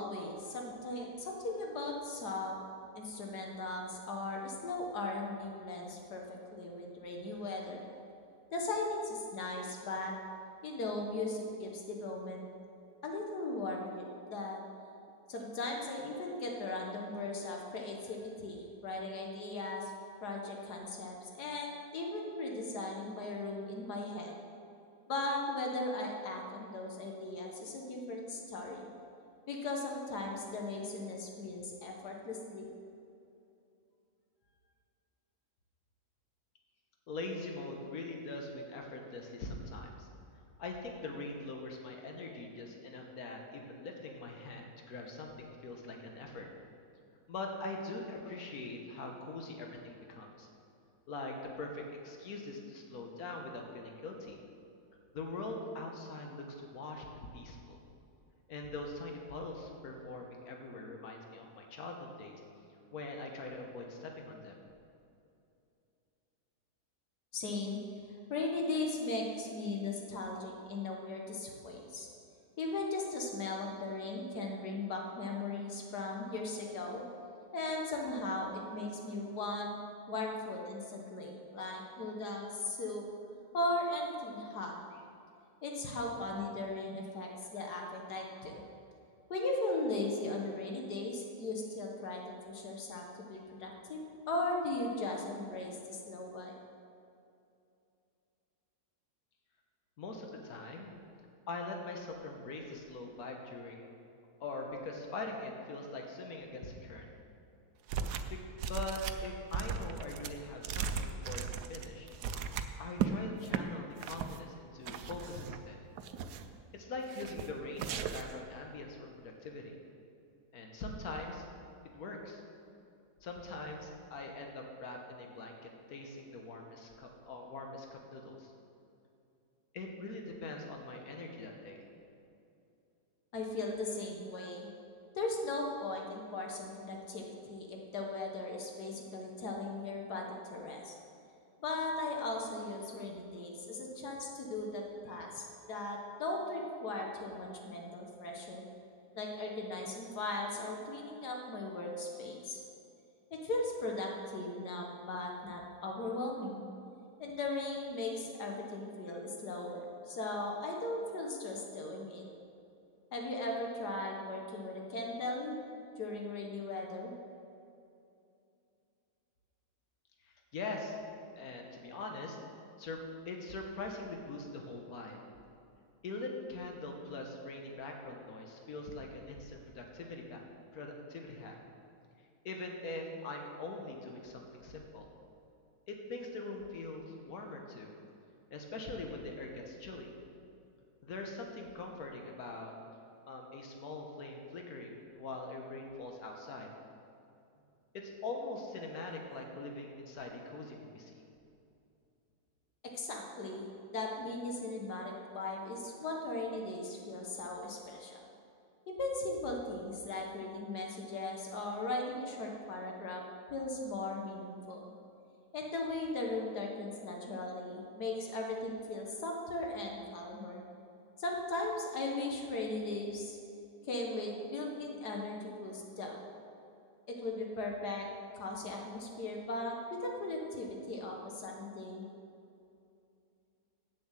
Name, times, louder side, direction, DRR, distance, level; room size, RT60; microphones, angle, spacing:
voice 1, 0.0-2.6 3.0-7.8 8.5-10.1 10.6-12.4 13.0-14.0 14.3-14.6 15.3-19.9 20.2-24.3 25.1-28.8 29.5-32.7 67.3-67.8 68.3-72.1 72.6-77.0 77.5-79.8 80.1-83.0 83.5-85.0 85.6-88.5 89.3-96.6 133.3-134.7 135.2-141.0 141.6-148.6 149.1-152.6 153.3-156.7 157.2-162.2 163.1-165.5 166.0-167.1 202.9-208.2 209.0-213.2 213.5-214.9 215.5-220.6 221.2-223.4 223.9-226.3 227.2-228.1 228.3-232.1, left 2 dB, 90° left, 1 dB, 1.7 m, -38 dB
voice 2, 37.1-40.1 40.6-46.5 47.3-50.5 51.1-54.4 55.1-57.8 58.5-62.4 62.9-64.6 100.0-100.9 101.5-103.9 104.4-107.1 108.3-112.1 112.8-115.8 116.7-119.8 120.5-121.5 121.9-122.4 123.2-128.5 129.7-131.8 170.2-171.0 171.4-172.4 172.8-173.0 173.3-175.3 176.0-180.4 180.7-181.6 182.5-185.1 185.9-187.9 188.5-190.1 191.0-192.7 193.3-196.7 197.9-201.3, left 2 dB, 70° left, 2 dB, 1.6 m, -43 dB
sound 1, 107.9-108.3 108.6-113.1 113.4-113.6 114.0-114.4 114.9-115.6 116.0-116.6 117.1-117.5 117.8-118.4, right 7 dB, 85° right, 1.2 m, -37 dB
8.7 x 7.2 x 7.4 m, 2.6 s
omnidirectional pair, 1.7 m